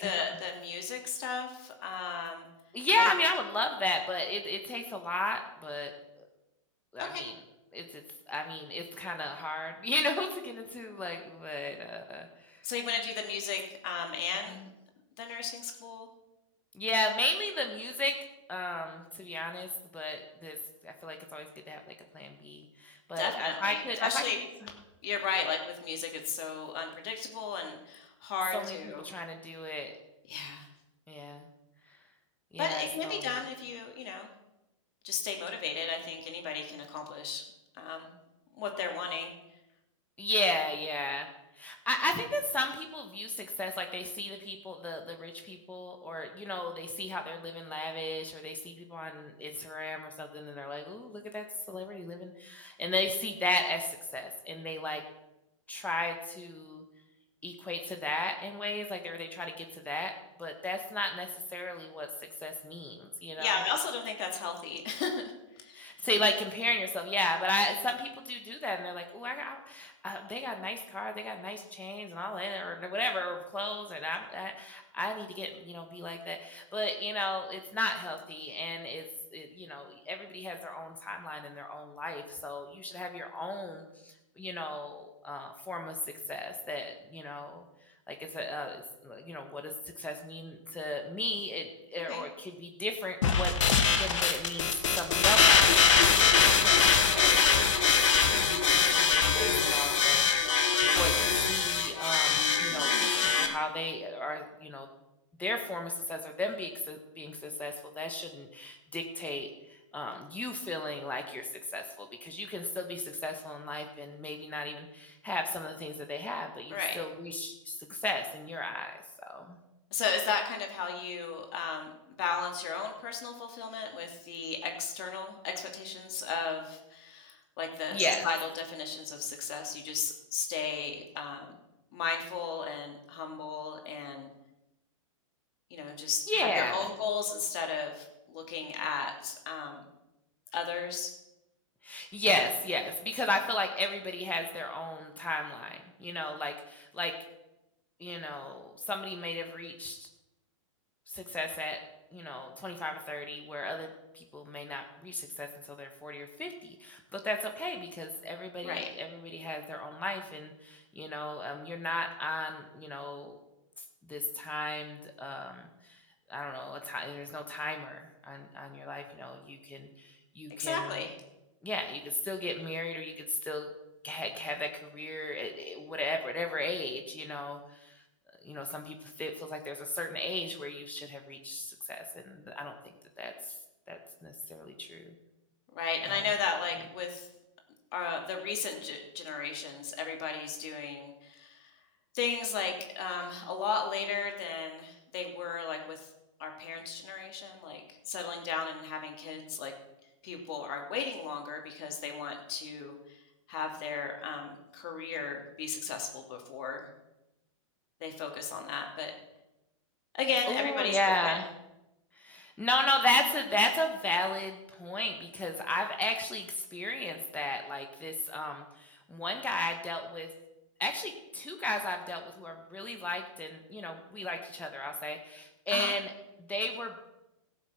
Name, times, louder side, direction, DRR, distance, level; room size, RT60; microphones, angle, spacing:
voice 1, 0.0-2.5 3.0-3.1 7.0-7.2 12.6-14.6 15.2-16.1 23.2-24.4 25.0-29.1 30.3-30.7 32.6-34.3 35.0-37.4 37.7-38.1 38.6-39.3 63.4-65.9 92.1-92.2 116.7-117.0 119.9-121.9 122.2-131.6 131.9-134.3 135.7-139.8 140.5-141.1 158.6-158.9 170.6-171.1 185.7-187.3 187.9-191.7 192.1-196.1 196.4-199.7 200.2-203.2 203.5-206.9 208.0-209.1 210.1-211.4 225.7-225.9, left 6 dB, 45° left, 3 dB, 2.9 m, -35 dB
voice 2, 2.7-5.9 6.9-7.3 7.7-8.0 8.3-12.6 14.5-14.6 16.7-18.2 18.5-19.7 19.9-20.6 20.8-21.8 22.1-24.2 25.4-25.5 28.5-28.8 29.0-29.9 31.1-31.5 32.5-33.3 40.2-41.3 41.6-55.0 55.7-56.8 57.4-60.1 60.4-62.1 62.4-63.6 65.7-79.0 79.3-86.0 86.3-87.6 88.1-93.6 93.9-100.3 100.9-104.9 105.4-118.9 119.3-119.6 127.9-128.3 136.3-136.9 141.8-147.1 148.0-150.1 151.1-151.8 152.1-153.9 154.1-163.4 164.1-166.0 166.3-171.0 171.6-173.7 174.0-178.0 178.4-182.7 183.2-183.5 183.9-185.1 186.1-186.2 210.5-211.4 212.2-220.3 220.8-226.1 226.4-227.0, left 2 dB, 10° left, 4 dB, 1.7 m, -35 dB
sound 1, 93.2-103.5, left 7 dB, 70° left, 1.8 m, -23 dB
17.0 x 7.2 x 5.9 m, 0.91 s
hypercardioid pair, 115°, 17 cm